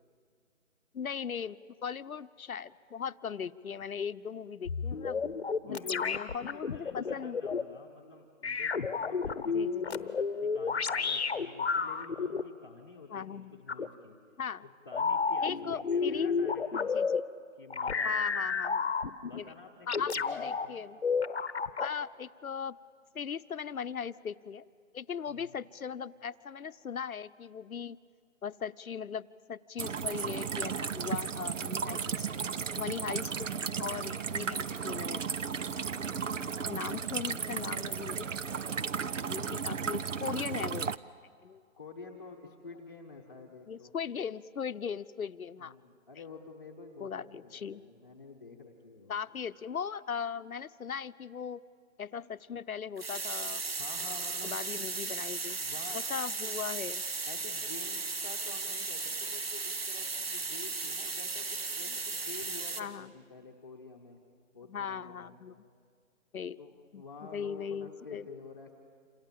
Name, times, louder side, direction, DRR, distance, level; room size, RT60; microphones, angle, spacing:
voice 1, 0.9-5.2 5.6-7.4 9.4-10.2 13.1-13.6 14.4-14.7 15.4-16.3 16.7-17.2 18.0-18.9 19.4-19.5 19.9-21.0 21.8-22.8 23.1-24.6 24.9-28.0 28.4-32.5 32.7-33.5 33.8-35.2 36.3-38.3 39.3-41.0 41.4-41.6 43.7-45.7 47.0-47.8 49.1-51.6 52.0-53.6 54.1-54.2 54.4-55.6 55.9-57.0 61.9-62.0 62.8-63.1 64.7-65.6 66.3-66.6 66.9-68.3, left 7 dB, 85° left, 14 dB, 0.9 m, -39 dB
sound 1, 4.7-7.6 8.4-12.4 13.7-13.9 14.9-17.2 17.7-19.4 19.9-20.7 21.0-21.9, left 5 dB, 50° left, 1.0 m, -31 dB
voice 2, 5.6-13.3 13.6-14.2 14.6-16.9 17.6-18.3 19.2-20.9 25.3-25.6 41.8-43.9 45.6-49.1 53.8-54.6 55.6-56.0 57.3-64.2 64.5-65.6 66.6-68.7, left 4 dB, 15° left, -4 dB, 1.1 m, -50 dB
sound 2, 29.8-41.0, right 6 dB, 65° right, 0.8 m, -34 dB
sound 3, 53.0-62.8, right 4 dB, 45° right, 1.6 m, -36 dB
28.0 x 27.0 x 7.5 m, 2.2 s
hypercardioid pair, 175°, 41 cm